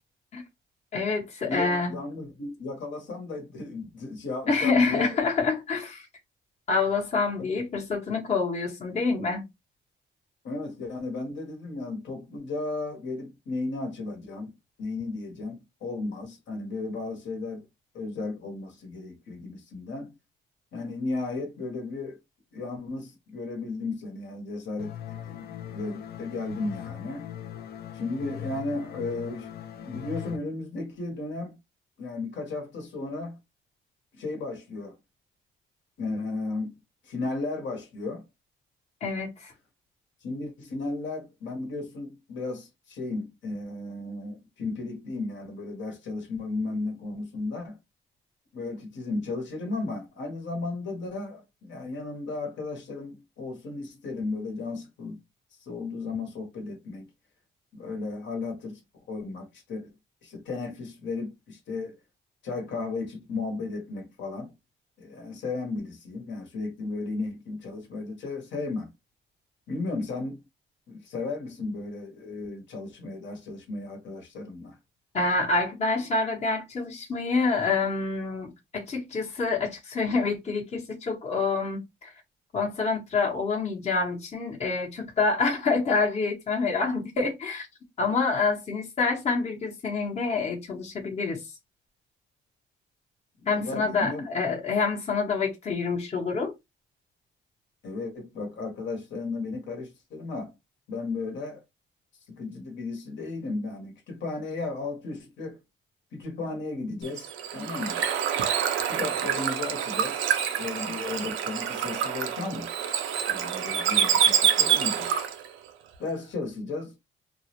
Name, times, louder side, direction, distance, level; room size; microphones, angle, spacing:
voice 1, 0.9-1.9 4.5-6.1 6.7-9.4 39.0-39.5 75.1-82.1 82.5-87.7 88.0-91.4 93.5-96.5, left 4 dB, 35° left, 0.8 m, -27 dB
voice 2, 1.5-5.2 7.4-7.6 10.4-14.5 14.8-17.6 17.9-20.1 20.7-22.2 22.5-25.0 25.3-27.3 27.9-29.5 29.8-31.6 32.0-33.4 34.1-35.0 36.0-36.7 37.0-38.2 40.2-47.8 48.5-55.2 55.6-57.0 57.7-58.8 59.1-59.9 60.2-61.9 62.4-64.5 65.0-68.9 69.7-70.4 70.9-74.8 93.4-94.2 97.8-100.5 100.9-101.6 102.4-105.6 106.1-108.0 108.9-110.3 110.6-112.7 113.3-115.1 116.0-116.9, left 3 dB, 70° left, 1.0 m, -34 dB
sound 1, 24.8-30.4, left 10 dB, 55° left, 0.4 m, -40 dB
Bird / Water, 107.0-115.5, right 9 dB, 85° right, 0.5 m, -26 dB
2.3 x 2.0 x 2.8 m
cardioid pair, 90°, 20 cm